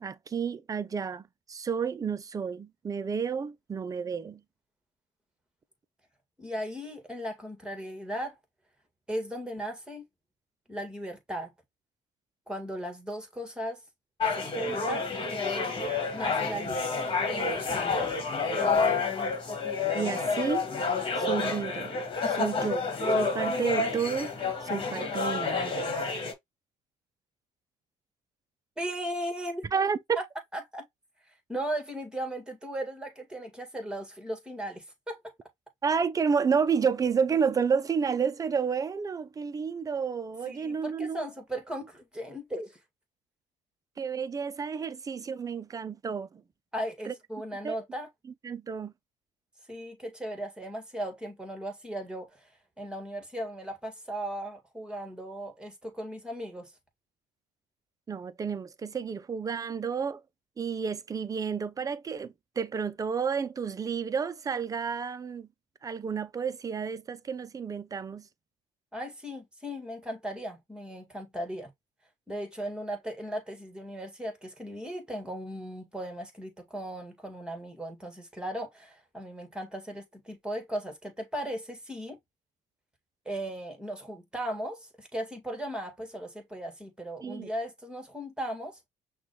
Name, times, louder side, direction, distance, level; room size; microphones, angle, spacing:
voice 1, 0.0-1.2 1.5-4.4 19.9-20.7 21.2-21.9 22.3-24.3 24.6-25.7 29.7-30.0 35.8-41.2 44.0-46.4 47.1-47.2 47.6-47.8 48.4-48.9 58.1-60.2 60.6-65.5 65.8-68.3 87.2-87.5, right 6 dB, 25° right, 0.5 m, -31 dB
voice 2, 6.4-8.4 9.1-10.0 10.7-11.5 12.5-13.8 14.4-15.1 16.1-16.9 17.3-18.1 28.8-29.7 30.2-30.3 30.5-30.9 31.5-35.2 40.5-42.8 46.7-48.1 49.7-52.5 52.8-56.7 68.9-71.7 72.3-82.2 83.3-88.8, right 1 dB, 5° right, 1.9 m, -37 dB
sound 1, 14.2-26.3, left 4 dB, 35° left, 1.7 m, -29 dB
5.9 x 2.4 x 3.0 m
cardioid pair, 100°, 14 cm